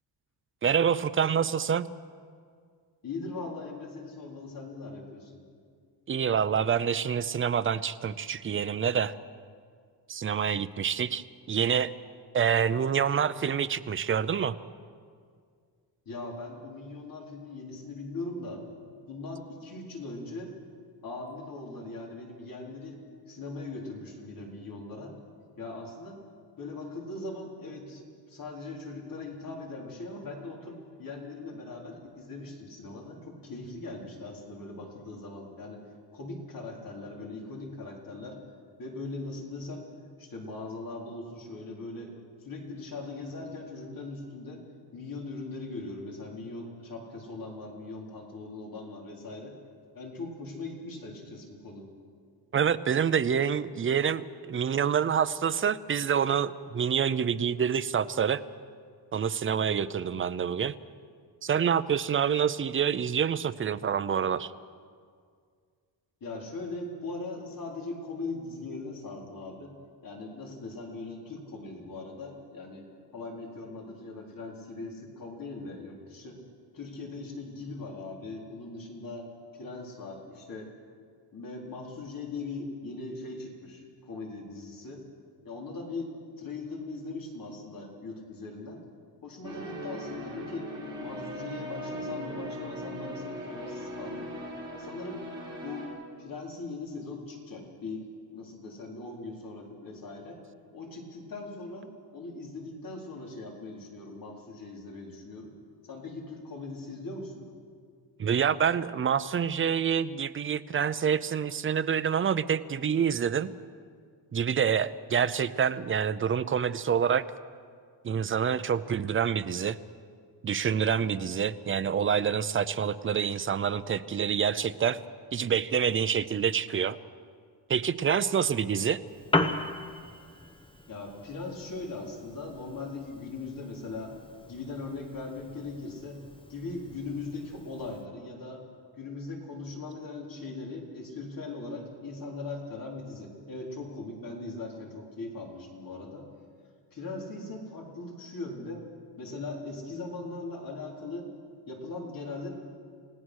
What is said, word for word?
Merhaba Furkan, nasılsın? İyidir vallahi Emre, seni sormalı, sen neler yapıyorsun? İyi valla, ben de şimdi sinemadan çıktım küçük yeğenimle de. Sinemaya gitmiştik. Yeni e, Minyonlar filmi çıkmış, gördün mü? Ya ben o Minyonlar filmin yenisini bilmiyorum da bundan iki üç yıl önce abimin oğulları, yani benim yeğenleri sinemaya götürmüştüm yine Minyonlara. Ya aslında böyle bakıldığı zaman evet, sadece çocuklara hitap eden bir şey ama ben de oturup yeğenlerimle beraber izlemiştim sinemada. Çok keyifli gelmişti aslında böyle bakıldığı zaman. Yani komik karakterler, böyle ikonik karakterler ve böyle nasıl desem, işte mağazalarda olsun şöyle böyle sürekli dışarıda gezerken çocukların üstünde Minyon ürünleri görüyorum. Mesela Minyon şapkası olan var, Minyon pantolonu olan var vesaire. Yani çok hoşuma gitmişti açıkçası bu konu. Evet, benim de yeğen, yeğenim Minyonların hastası. Biz de onu Minyon gibi giydirdik sapsarı. Onu sinemaya götürdüm ben de bugün. Sen ne yapıyorsun abi, nasıl gidiyor? İzliyor musun film falan bu aralar? Ya şöyle, bu ara sadece komedi dizilerine sardım abi. Yani nasıl desem, böyle Türk komedi bu arada. Yani How I Met Your Mother ya da Friends gibi sitcom değil de yurt dışı. Türkiye'de işte Gibi var abi. Bunun dışında Prens var. İşte Me- Mahsun J diye bir yeni şey çıkmış, komedi dizisi. Ya onda da bir trailerını izlemiştim aslında YouTube üzerinden. Hoşuma da gitti aslında. Dedim ki Mahsun J'ye başlasam mı başlamasam mı arasında kararsız kaldım. Ya sanırım bu Prens'in yeni sezonu çıkacak. Bir, nasıl desem, bir on gün sonra vesaire. O çıktıktan sonra, onu izledikten sonra şey yapmayı düşünüyorum. Mahsun J'yi izlemeyi düşünüyorum. Sen peki Türk komedisi izliyor musun? Ya ben Mahsun J'yi, Gibi'yi, Prens'i hepsinin ismini duydum ama bir tek Gibi'yi izledim. Gibi de gerçekten yani durum komedisi olarak insanı çok güldüren bir dizi. Düşündüren bir dizi. Yani olayların saçmalıkları, insanların tepkileri gerçekten hiç beklemediğin şekilde çıkıyor. Peki Prens nasıl bir dizi? Ya Prens şöyle, aslında normaldeki günümüzde mesela Gibi'den örnek vermek gerekirse, Gibi günümüzdeki olayları ya da günümüzde konuşulabilen şeyleri espritüel olarak insanlara aktaran bir dizi. Evet, çok komik, ben de izlerken çok keyif almıştım bu arada. Prens'te ise farklılık şu yönde: mesela eski zamanlarla alakalı yapılan genelde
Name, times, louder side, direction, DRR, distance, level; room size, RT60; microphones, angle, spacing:
voice 1, 0.6-1.8 6.1-9.1 10.1-11.9 12.3-14.5 52.5-58.4 59.1-60.8 61.4-64.5 108.2-113.5 114.3-117.2 118.0-119.8 120.4-125.0 125.3-127.0 127.7-129.0, right 7 dB, 30° right, 13 dB, 0.5 m, -27 dB
voice 2, 3.0-5.4 16.1-18.6 19.1-20.5 21.0-23.0 23.3-25.2 25.6-26.2 26.6-28.0 28.3-35.8 36.1-38.4 38.8-39.9 40.2-42.1 42.4-44.6 44.9-49.6 49.9-51.9 66.2-69.7 70.0-72.8 73.1-76.4 76.7-79.3 79.5-80.7 81.3-85.0 85.4-88.8 89.2-90.7 91.0-94.3 94.7-95.2 95.6-95.9 96.2-98.1 98.3-100.4 100.7-105.5 105.8-107.5 130.9-134.1 134.5-136.2 136.5-138.6 138.9-146.3 146.9-148.8 149.2-151.3 151.7-152.5, left 3 dB, 50° left, -1 dB, 4.2 m, -40 dB
sound 1, 89.4-95.9, equal, 10° right, 6.4 m, -39 dB
Piano, 129.1-138.1, left 2 dB, 10° left, 0.9 m, -37 dB
28.5 x 17.5 x 6.4 m, 2.1 s
wide cardioid pair, 165°, 43 cm